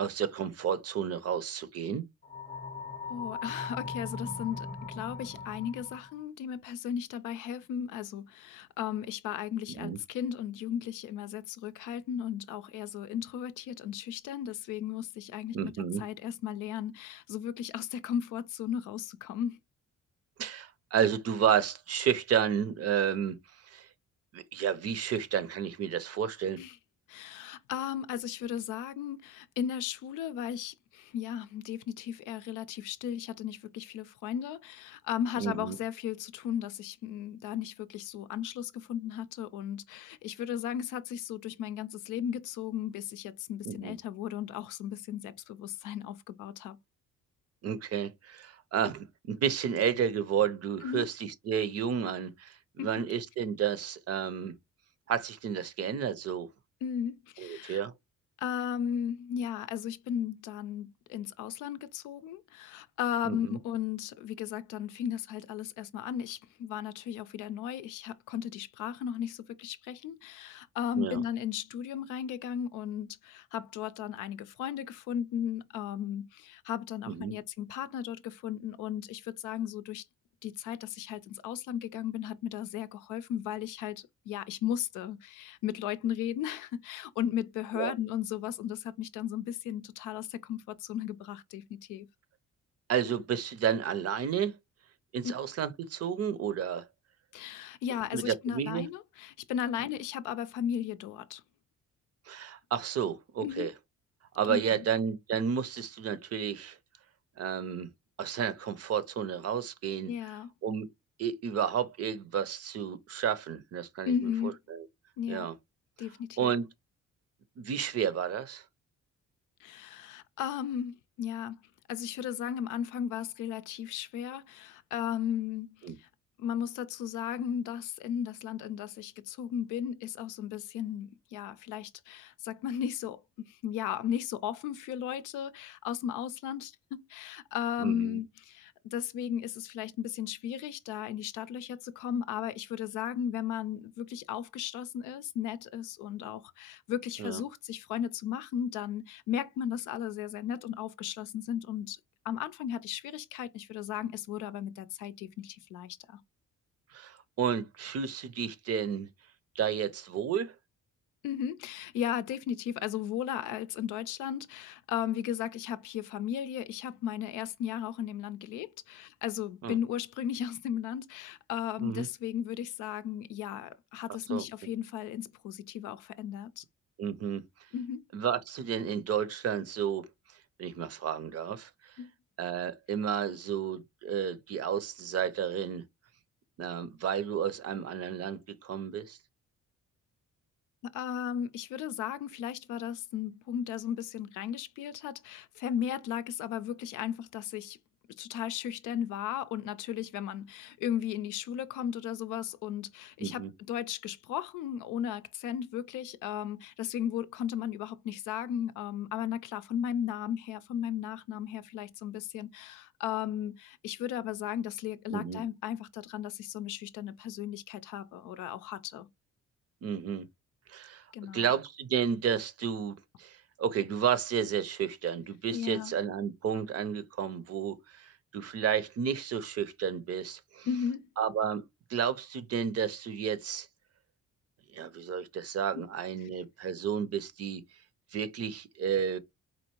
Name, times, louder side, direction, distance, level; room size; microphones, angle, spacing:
voice 1, 0.0-2.0 9.8-10.0 15.5-16.0 20.4-23.4 23.7-23.9 24.3-26.6 35.4-35.8 43.6-43.9 47.6-54.5 55.1-56.5 57.4-57.9 63.2-63.6 71.0-71.2 77.1-77.3 87.7-87.9 92.9-94.5 95.1-96.9 98.1-98.8 102.3-103.7 104.3-106.8 107.4-107.9 108.2-110.1 110.6-110.9 111.2-114.1 114.4-114.8 115.3-115.5 116.4-116.7 117.6-118.6 125.8-126.0 137.8-138.2 147.2-147.4 156.9-159.1 159.6-160.5 169.6-169.8 171.8-172.1 174.3-174.5 177.0-177.4 178.1-180.0 180.6-181.9 182.4-185.8 186.6-189.2 203.2-203.5 215.1-215.4 219.8-220.3 220.7-221.0 221.3-230.7 231.2-231.6 231.9-233.7 234.7-237.6 238.1-239.2, right 8 dB, 55° right, 0.6 m, -31 dB
sound 1, 2.2-6.2, left 4 dB, 25° left, 0.7 m, -39 dB
voice 2, 3.1-15.7 16.0-19.6 26.6-26.7 27.1-46.8 50.8-51.0 52.8-52.9 56.8-57.8 58.4-80.0 80.4-92.1 97.3-101.4 103.4-103.7 104.5-104.8 110.1-110.5 114.0-114.6 115.2-115.5 116.0-116.5 119.6-121.6 121.9-126.1 126.4-152.0 152.2-156.2 161.2-176.6 177.7-178.0 182.0-182.1 190.8-197.8 198.2-219.1 221.1-221.5 225.5-225.9 230.7-231.1 235.7-235.9, left 10 dB, 85° left, 0.5 m, -35 dB
4.4 x 2.5 x 2.9 m
cardioid pair, 90°, 30 cm